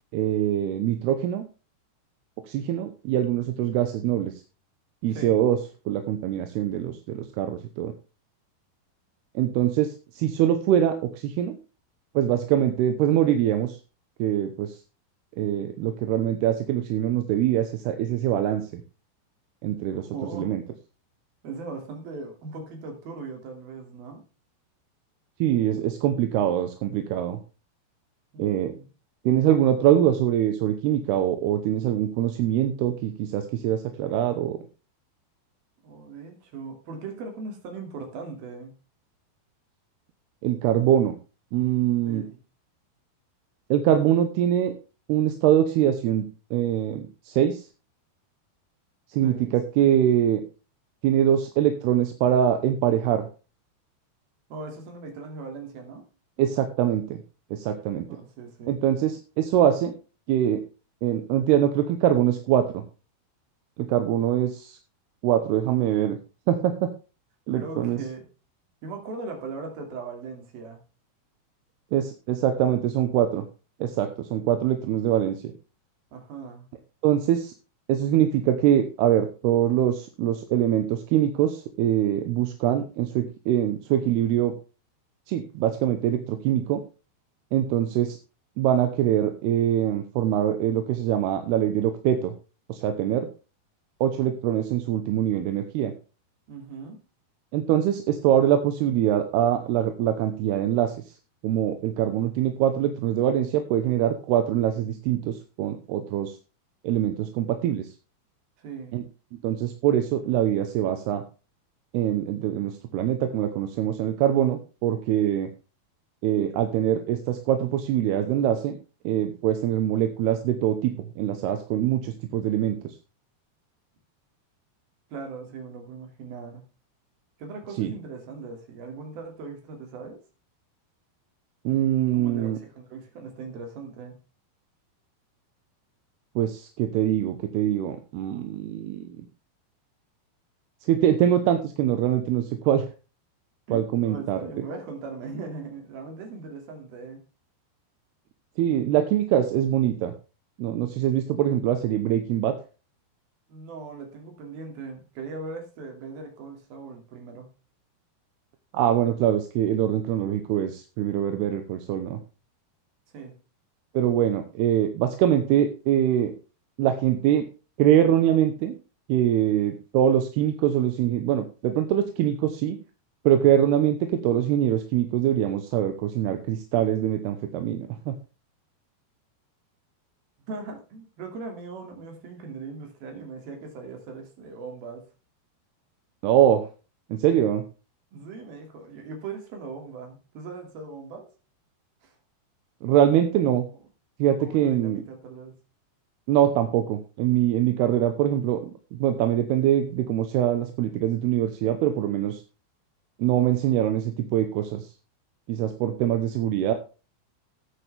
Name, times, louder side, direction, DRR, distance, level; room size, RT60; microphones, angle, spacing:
voice 1, 0.1-1.4 2.5-4.3 5.0-5.6 5.9-7.9 9.4-11.6 12.1-13.8 14.2-14.8 15.4-18.8 19.6-20.1 20.3-20.6 25.4-27.4 28.4-28.7 29.3-34.6 40.4-41.1 41.5-42.2 43.7-44.7 45.1-47.6 49.1-50.4 51.0-53.3 56.4-57.2 57.5-58.1 58.7-59.9 60.3-60.6 61.0-62.8 63.8-64.8 65.2-66.2 66.5-66.9 67.5-68.0 71.9-73.4 73.8-75.5 77.0-77.5 77.9-84.5 85.3-86.8 87.5-88.2 88.6-92.3 92.7-93.3 94.0-95.9 97.5-100.9 101.4-106.4 106.8-107.9 108.9-109.0 109.4-111.2 111.9-115.5 116.2-118.8 119.0-122.8 127.8-127.9 131.6-132.6 136.4-139.1 140.9-142.8 143.7-144.7 148.6-150.1 150.6-152.6 158.7-162.2 163.9-166.3 166.8-167.5 167.8-168.8 169.1-172.8 173.2-178.1 186.2-186.7 187.1-187.6 192.8-193.7 194.2-195.0 196.3-198.7 199.0-202.4 203.2-204.9 205.5-206.7, right 11 dB, 80° right, 7 dB, 2.9 m, -23 dB
voice 2, 20.1-20.5 21.4-24.2 28.3-28.9 35.8-38.8 42.1-42.4 49.2-49.5 54.5-56.1 58.1-58.8 67.5-68.3 68.8-70.8 76.1-76.7 96.5-97.0 108.6-109.0 125.1-126.6 127.4-130.2 132.1-134.2 143.7-147.2 153.5-157.5 163.1-163.4 180.5-185.0 188.1-191.3 192.0-192.1 194.4-195.6, right 4 dB, 65° right, 3 dB, 4.2 m, -39 dB
14.5 x 9.0 x 3.5 m, 0.32 s
omnidirectional pair, 4.8 m